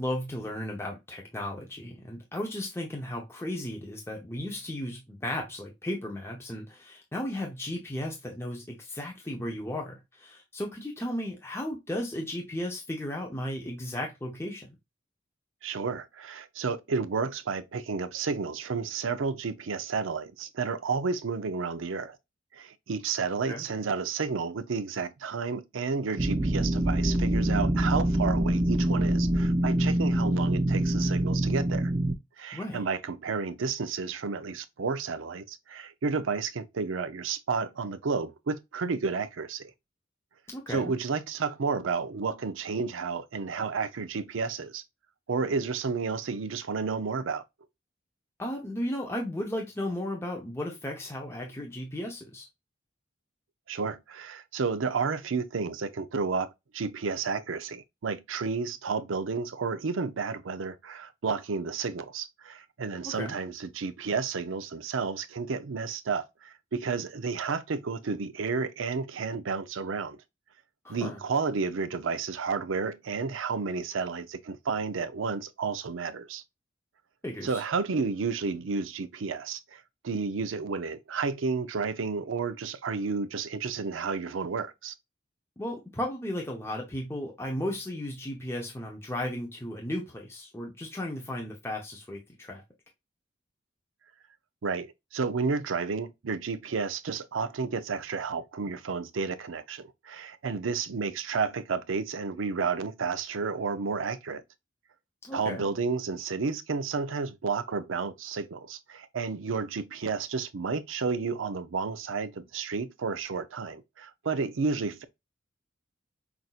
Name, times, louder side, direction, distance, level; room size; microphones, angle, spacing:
voice 1, 0.0-14.8 23.5-23.7 32.5-32.8 40.5-40.9 48.4-52.5 63.0-63.3 70.8-71.2 77.2-77.6 85.6-92.6 105.2-105.7, left 1 dB, 15° left, 0.7 m, -35 dB
voice 2, 15.6-22.2 22.5-31.9 32.4-39.7 40.7-44.8 45.3-47.4 53.7-70.2 70.9-76.4 77.4-84.9 94.6-104.4 105.3-115.0, right 5 dB, 90° right, 0.6 m, -31 dB
sound 1, 26.2-32.2, right 1 dB, 25° right, 0.4 m, -25 dB
5.8 x 2.6 x 2.3 m
head